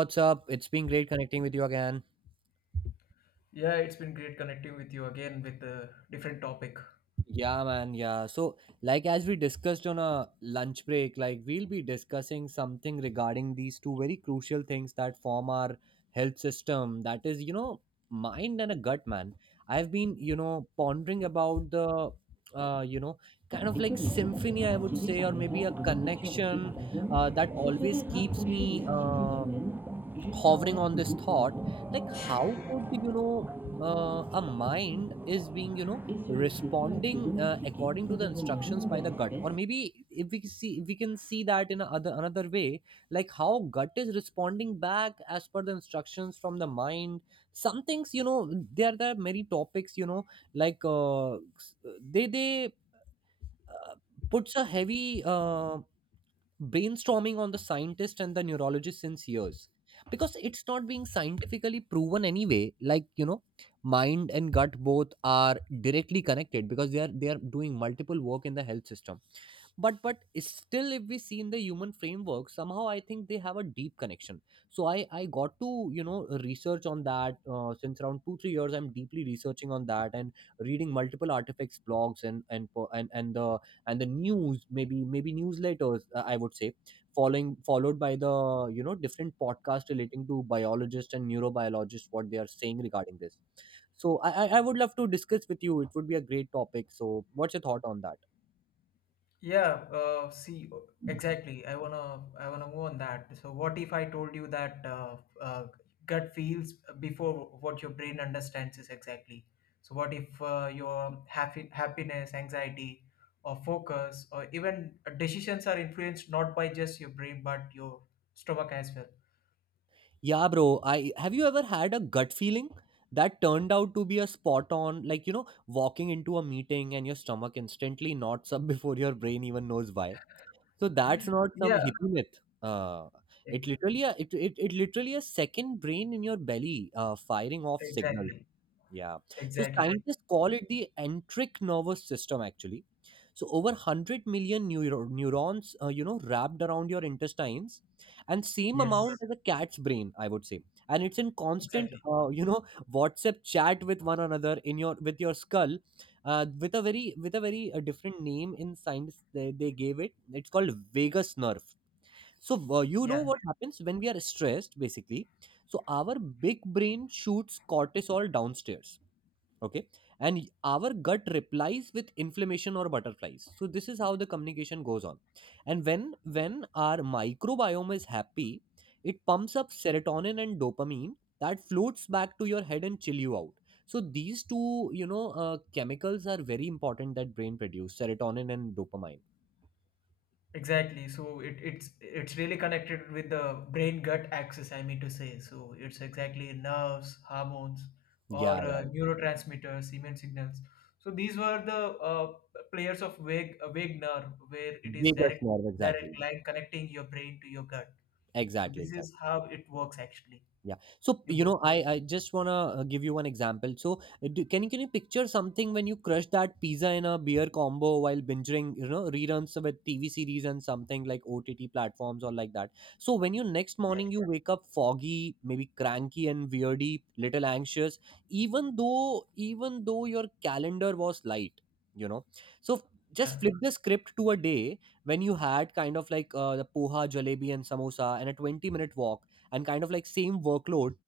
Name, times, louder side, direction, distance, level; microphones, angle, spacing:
voice 1, 0.0-2.0 7.3-8.6 8.8-15.8 16.1-17.8 18.1-19.3 19.7-22.1 22.5-29.5 30.3-33.5 33.8-36.0 36.3-47.2 47.6-52.7 53.7-53.9 54.3-55.8 56.6-74.4 74.7-93.3 93.6-98.2 101.0-101.2 120.2-122.7 123.1-130.2 130.8-132.2 132.6-133.1 133.5-138.3 138.9-150.6 150.9-155.8 156.2-161.6 162.1-165.2 165.7-169.0 169.6-169.8 170.2-178.6 179.0-181.1 181.4-183.5 183.9-189.2 198.3-198.9 204.8-206.1 208.3-209.1 210.6-231.5 232.0-232.8 233.1-234.8 235.1-239.2 239.5-241.0, right 5 dB, 30° right, 3.8 m, -32 dB
voice 2, 3.5-7.0 32.1-32.7 35.8-36.0 99.4-105.7 106.1-109.4 109.9-113.0 113.4-118.0 118.5-119.1 130.1-130.2 131.1-131.2 131.6-132.0 133.5-133.7 137.8-138.4 139.4-140.0 148.7-149.1 151.6-151.9 163.0-163.3 190.5-197.9 198.3-200.7 201.0-205.4 205.8-207.9 208.7-210.4 211.3-211.5 223.9-224.0 233.2-233.4, left 12 dB, 60° left, 6.1 m, -35 dB
sound 1, 23.5-39.6, right 2 dB, 10° right, 3.1 m, -36 dB
cardioid pair, 110°, 17 cm